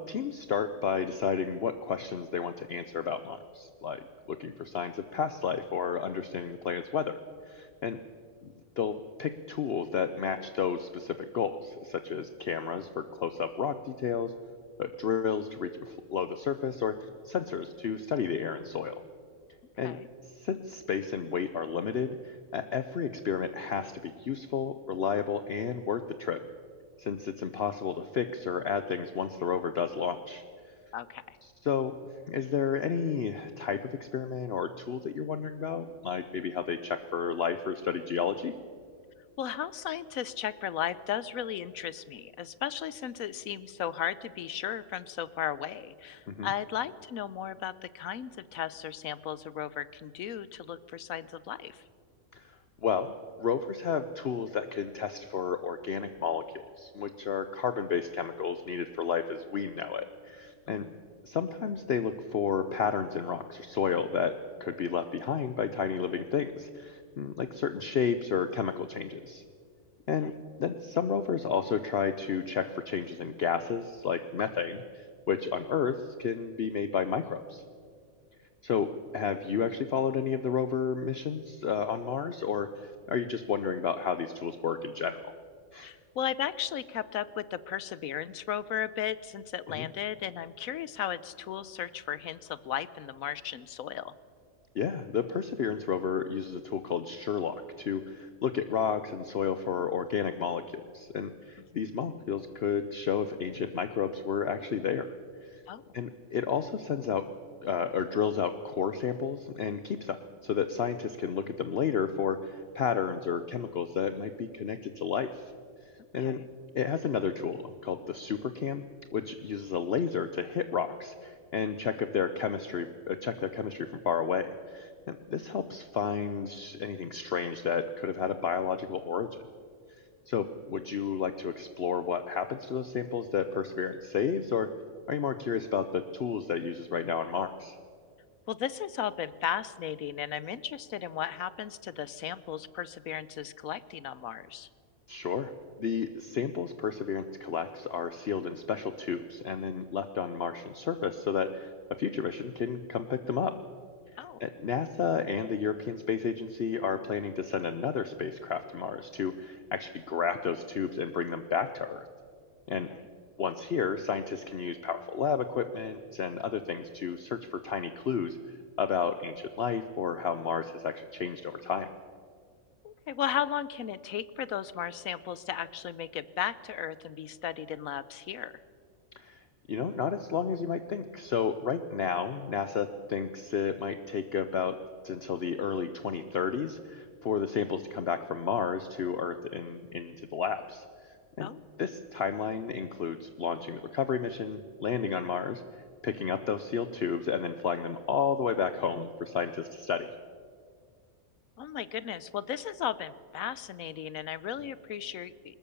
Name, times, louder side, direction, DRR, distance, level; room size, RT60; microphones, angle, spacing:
voice 1, 0.0-4.0 4.3-7.2 7.5-8.0 8.4-14.3 14.8-19.0 19.8-20.0 20.3-26.4 27.0-30.4 31.4-31.9 32.3-38.5 46.3-46.5 52.3-53.1 53.4-60.8 61.2-69.4 70.1-70.3 70.6-77.6 78.6-85.3 85.7-85.9 89.7-89.9 94.7-105.6 105.9-107.3 107.6-115.5 116.1-116.4 116.7-118.8 119.1-129.4 130.3-134.7 135.1-137.8 145.1-145.5 145.8-151.7 152.0-153.6 154.1-162.1 162.7-162.9 163.4-171.9 179.2-184.8 185.0-191.5 191.8-200.1, left 7 dB, 55° left, 11 dB, 0.8 m, -32 dB
voice 2, 30.9-31.4 39.4-51.8 60.7-61.0 70.2-70.3 85.8-94.1 101.7-101.8 105.7-105.8 116.1-116.5 138.5-144.7 154.2-154.4 162.9-163.1 172.8-178.5 191.4-191.6 201.6-205.6, left 10 dB, 75° left, 17 dB, 1.1 m, -35 dB
21.0 x 20.0 x 7.0 m, 2.1 s
omnidirectional pair, 1.5 m